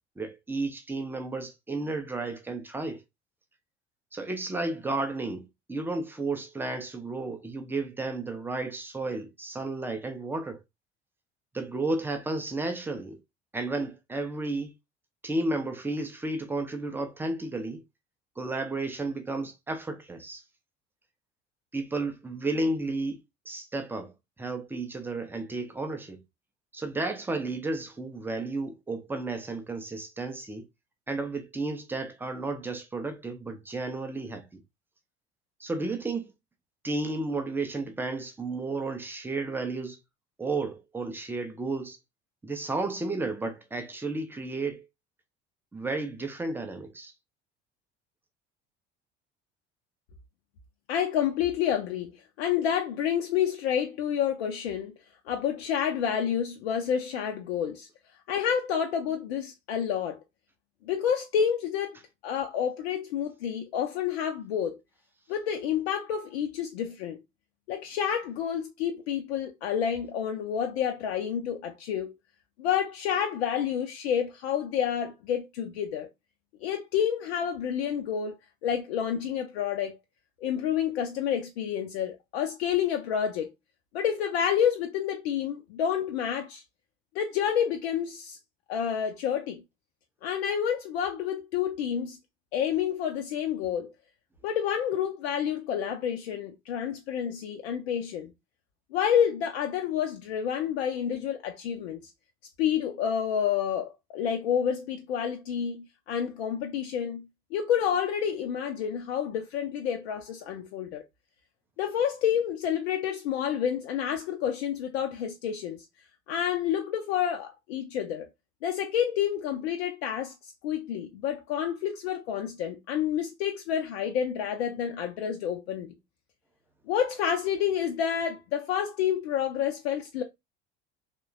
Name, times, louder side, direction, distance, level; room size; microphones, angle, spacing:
voice 1, 0.2-3.0 4.1-10.6 11.5-13.2 13.5-14.7 15.2-17.8 18.4-20.4 21.7-23.2 23.5-24.1 24.4-26.2 26.7-30.7 31.1-34.6 35.6-36.3 36.8-40.0 40.4-42.0 42.4-44.9 45.7-47.1, right 2 dB, 5° right, 0.4 m, -32 dB
voice 2, 50.9-54.9 55.3-57.9 58.3-60.2 60.8-62.0 62.2-64.8 65.3-67.2 67.7-72.2 72.6-76.1 76.6-78.4 78.6-80.0 80.4-83.5 83.9-86.6 87.1-88.4 88.7-89.6 90.2-92.2 92.5-93.9 94.4-98.3 98.9-102.0 102.6-111.0 111.8-115.8 116.3-118.3 118.6-125.9 126.9-130.2, left 9 dB, 65° left, 0.4 m, -29 dB
2.9 x 2.1 x 2.4 m
figure-of-eight pair, 60°, 34 cm